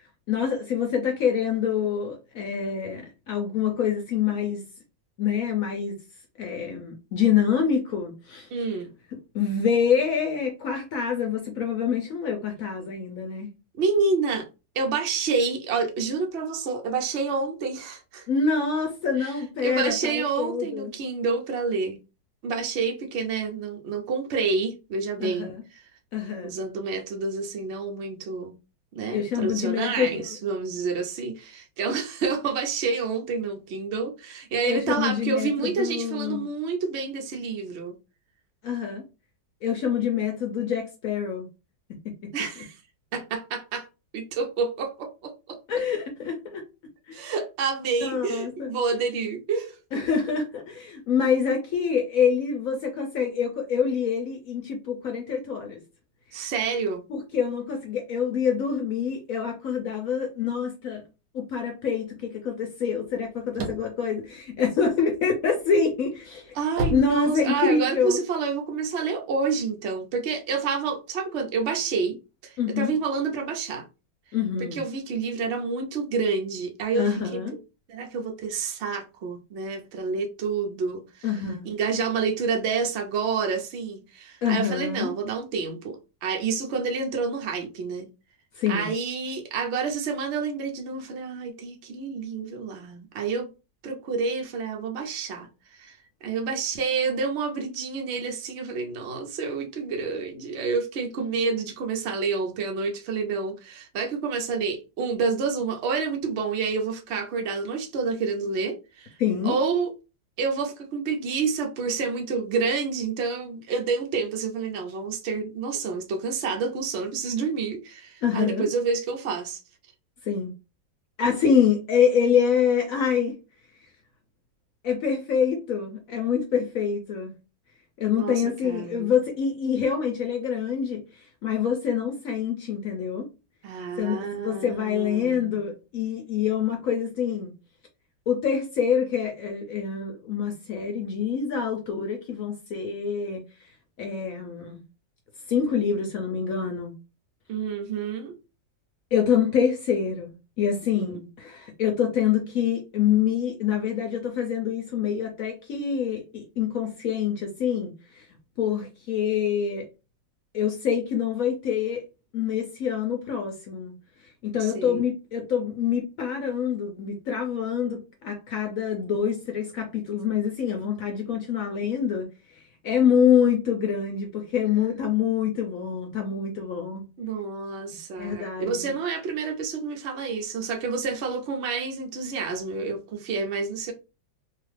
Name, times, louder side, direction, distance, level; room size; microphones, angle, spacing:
voice 1, 0.3-4.6 5.2-6.0 6.4-8.5 9.3-13.5 18.3-20.9 25.2-25.6 26.1-26.5 29.1-30.2 34.6-36.4 38.6-39.0 39.6-41.5 42.0-42.3 45.7-46.6 47.1-47.2 48.0-48.7 49.9-55.8 57.1-61.0 61.3-66.5 66.9-68.2 72.6-72.9 74.3-74.8 76.9-77.5 81.2-81.7 84.4-85.1 88.6-88.9 109.2-109.5 118.2-118.7 120.3-120.5 121.2-123.4 124.8-127.3 128.0-133.3 134.0-137.5 138.3-143.4 144.0-144.8 145.5-146.9 149.1-158.3 158.6-159.9 160.5-162.0 162.3-163.9 164.4-172.3 172.8-177.1 178.2-178.9, left 7 dB, 70° left, 0.8 m, -26 dB
voice 2, 8.5-8.9 13.8-14.5 14.7-18.2 19.2-19.3 19.6-22.0 22.4-25.9 26.4-28.5 28.9-37.9 42.3-42.8 43.1-43.9 44.1-45.6 47.1-49.8 56.3-57.0 66.5-72.2 72.4-73.8 74.6-77.4 77.9-81.3 81.6-88.1 88.7-93.5 93.8-109.2 109.4-109.9 110.4-119.6 128.1-129.1 133.6-135.7 147.5-148.4 151.0-151.3 164.6-165.0 177.2-183.9, right 5 dB, 85° right, 0.6 m, -29 dB
sound 1, 63.1-65.2 65.7-68.0, right 1 dB, 65° right, 0.9 m, -32 dB
2.9 x 2.4 x 3.2 m
omnidirectional pair, 2.0 m